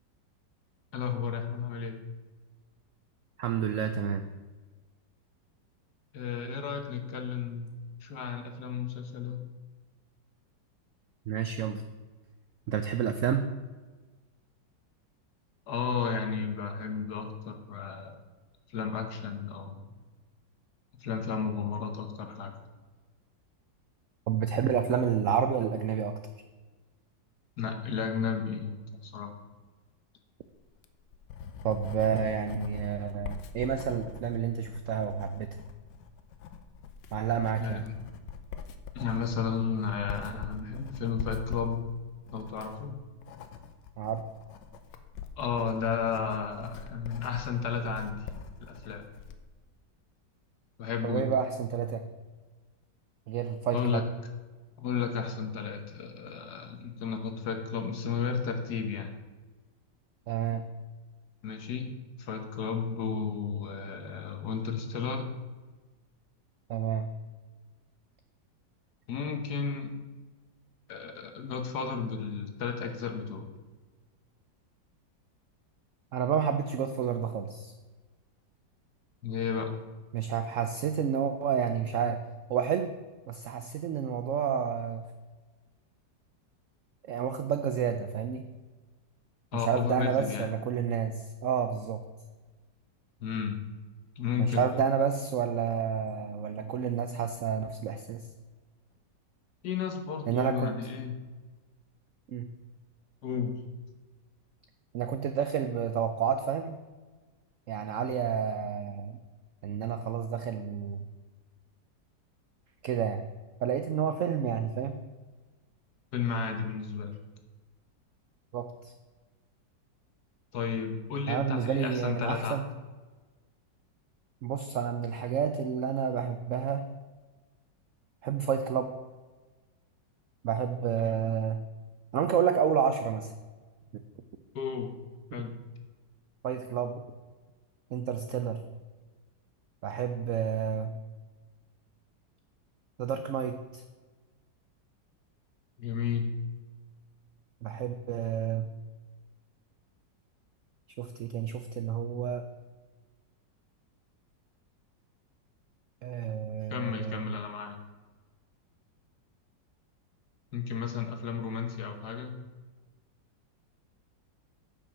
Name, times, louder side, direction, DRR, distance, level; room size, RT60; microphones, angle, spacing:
voice 1, 0.9-2.0 6.1-7.7 8.0-9.4 15.7-18.1 18.7-19.8 21.0-22.5 27.6-28.8 29.0-29.3 37.6-37.9 38.9-41.9 42.3-43.0 45.4-48.3 48.7-49.1 50.8-51.3 53.7-54.0 54.8-59.1 61.4-65.3 69.1-69.9 70.9-73.5 79.2-79.7 89.5-90.5 93.2-93.6 94.2-94.6 99.6-101.2 103.2-103.6 116.1-117.1 120.5-122.6 131.0-131.1 134.5-134.9 135.3-135.6 145.8-146.3 156.7-157.8 160.5-162.4, left 6 dB, 65° left, 6 dB, 1.5 m, -33 dB
voice 2, 3.4-4.2 11.3-11.8 12.7-13.4 24.3-26.2 31.6-35.5 37.1-37.8 44.0-44.2 51.0-52.1 53.3-54.0 60.3-60.7 66.7-67.1 76.1-77.7 80.1-82.2 82.5-82.9 83.3-85.0 87.1-88.5 89.5-92.0 94.4-98.2 100.3-100.8 102.3-102.5 104.9-106.8 107.7-109.2 109.6-111.1 112.8-113.2 113.6-115.0 118.5-118.9 121.3-122.6 124.4-126.9 128.2-128.9 130.4-131.6 132.1-133.3 136.4-137.0 137.9-138.6 139.8-141.0 143.0-143.8 147.6-148.7 151.0-152.4 156.0-157.3, right 8 dB, 85° right, 9 dB, 0.6 m, -30 dB
Writing, 30.7-49.4, left 7 dB, 85° left, 1.4 m, -44 dB
8.7 x 5.7 x 6.0 m, 1.3 s
omnidirectional pair, 1.9 m